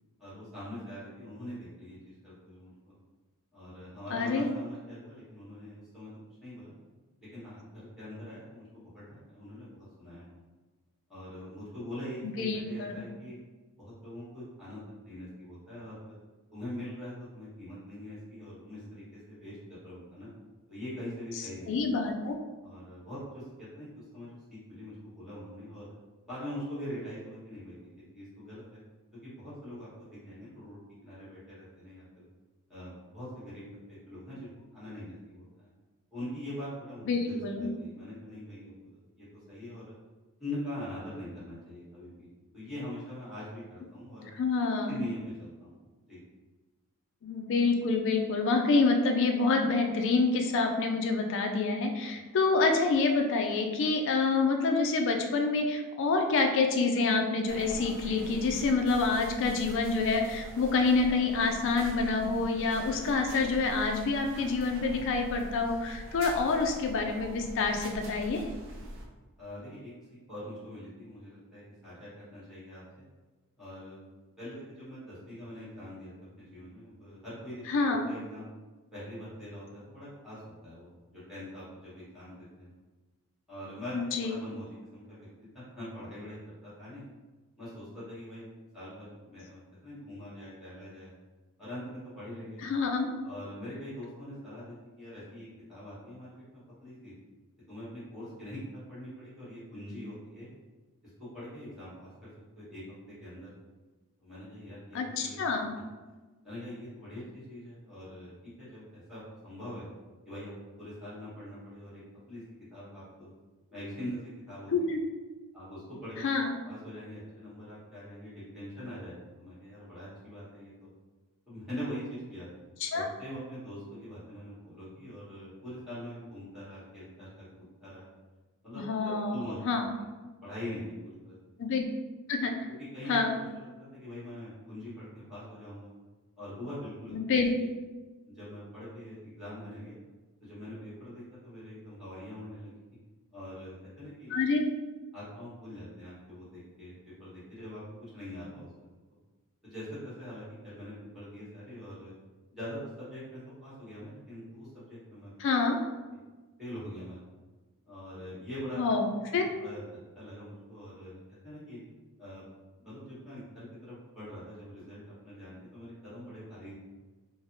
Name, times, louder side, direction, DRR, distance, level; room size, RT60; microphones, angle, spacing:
voice 1, 0.2-2.9 3.5-6.1 6.4-6.7 7.2-10.3 11.1-13.3 13.8-14.8 15.0-16.2 16.5-20.3 20.7-21.8 22.6-25.8 26.2-27.8 28.1-28.8 29.2-32.3 32.7-35.7 36.1-38.7 39.2-39.8 40.4-42.3 42.5-44.3 44.9-45.8 46.1-46.2 52.1-52.2 68.6-68.8 69.4-69.9 70.3-72.8 73.6-74.0 74.4-78.5 78.9-82.7 83.5-85.3 85.5-87.0 87.6-88.4 88.7-91.1 91.6-92.6 93.2-96.3 96.8-97.1 97.7-100.5 101.3-102.3 102.5-102.8 103.1-103.5 104.2-105.4 106.4-108.3 108.6-109.9 110.2-112.0 112.3-112.4 112.7-113.3 113.7-114.7 115.5-116.2 116.6-120.9 121.5-122.5 122.9-127.5 127.8-128.1 128.6-130.1 130.4-131.3 132.9-135.9 136.4-137.1 137.6-137.7 138.2-140.0 140.4-142.8 143.3-144.3 145.1-148.9 149.6-152.1 152.5-155.3 156.1-156.2 156.6-157.2 157.9-158.8 159.6-159.9 160.1-161.8 162.2-162.4 162.8-166.7, left 1 dB, ahead, -11 dB, 1.2 m, -43 dB
voice 2, 4.1-4.5 12.2-13.0 21.7-22.4 37.1-37.7 44.2-45.1 47.2-68.5 77.7-78.0 83.9-84.4 92.6-93.1 104.9-105.7 114.7-115.0 116.2-116.5 122.8-123.1 128.8-129.9 131.6-131.8 132.3-132.5 133.1-133.4 137.1-137.5 144.3-144.7 155.4-155.8 158.8-159.4, left 4 dB, 55° left, 3 dB, 0.3 m, -27 dB
sound 1, 57.5-69.0, equal, 60° right, 0.5 m, -44 dB
3.2 x 2.1 x 2.6 m, 1.2 s
head